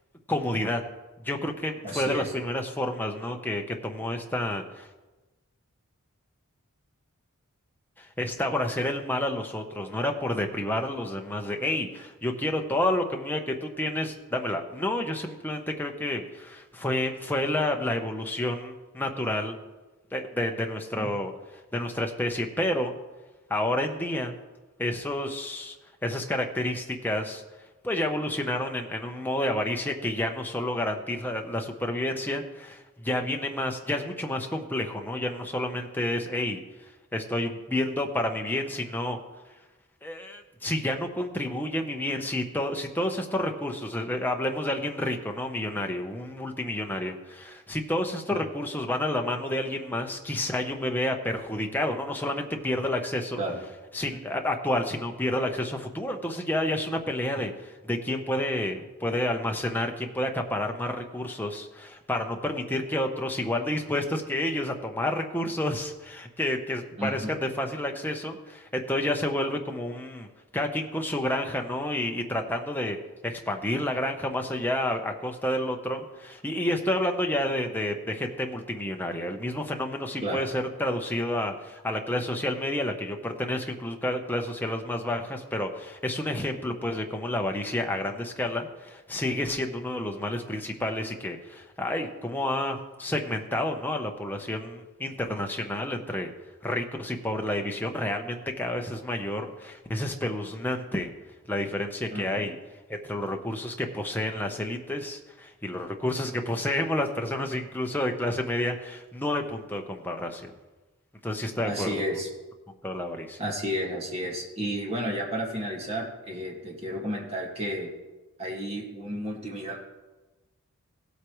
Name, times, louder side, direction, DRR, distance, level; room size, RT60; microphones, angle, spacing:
voice 1, 0.3-0.8 1.2-4.9 8.0-19.6 20.1-21.3 21.7-23.0 23.5-24.3 24.8-25.8 26.0-27.4 27.8-36.6 37.1-39.2 40.0-53.4 53.9-70.3 70.5-73.0 73.2-96.3 96.6-101.1 101.5-102.6 103.0-110.5 111.2-111.9 112.8-113.4, left 1 dB, 10° left, 2 dB, 0.8 m, -30 dB
voice 2, 1.8-2.3 21.0-21.1 48.3-48.4 53.4-53.6 67.0-67.4 80.2-80.4 102.1-102.5 111.6-112.3 113.4-117.9 118.4-119.8, equal, 25° right, -1 dB, 1.8 m, -32 dB
16.5 x 8.1 x 3.1 m, 1.2 s
head